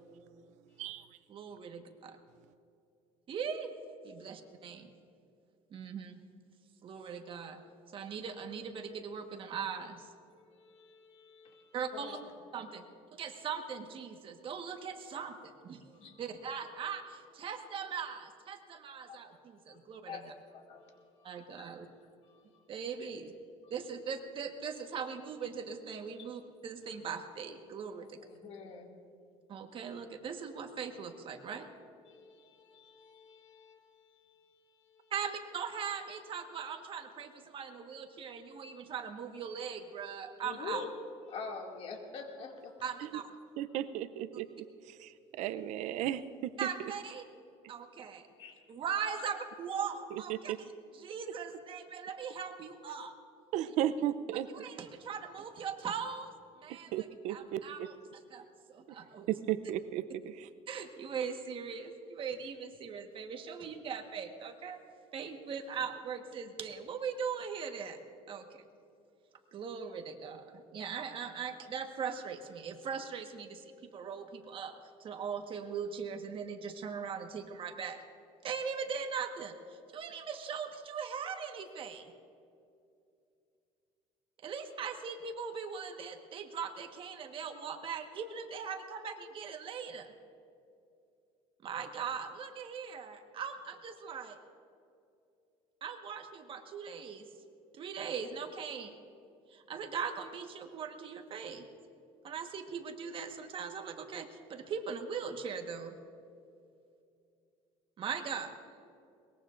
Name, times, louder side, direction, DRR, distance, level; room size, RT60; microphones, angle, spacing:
voice 1, 1.3-2.2 3.3-3.7 4.0-4.9 5.7-6.2 6.8-7.6 7.9-10.1 11.7-12.2 12.5-12.8 13.2-20.3 21.2-21.9 22.7-23.3 23.7-28.1 29.5-31.7 35.1-40.8 42.8-43.3 46.6-47.3 47.7-48.3 48.7-50.5 51.0-53.1 54.3-59.3 60.7-64.8 65.1-68.0 68.3-68.6 69.5-74.7 75.0-78.0 78.4-82.1 84.4-90.1 91.6-94.4 95.8-97.3 97.7-98.9 99.5-101.6 102.2-105.9 108.0-108.5, right 6 dB, 45° right, 5 dB, 1.4 m, -40 dB
voice 2, 10.4-12.2 15.9-16.2 19.1-19.2 19.7-19.8 20.1-20.3 20.5-21.1 21.6-21.7 22.3-22.4 26.1-26.3 28.0-28.9 31.5-31.6 32.1-35.1 40.4-40.9 41.3-42.8 48.4-48.5, left 5 dB, 55° left, 1 dB, 2.4 m, -47 dB
voice 3, 43.6-46.5 46.8-46.9 50.1-50.6 53.5-54.7 56.7-57.9 59.3-60.5, right 11 dB, 70° right, 12 dB, 0.6 m, -35 dB
22.0 x 20.5 x 2.6 m, 2.5 s
cardioid pair, 120°, 13 cm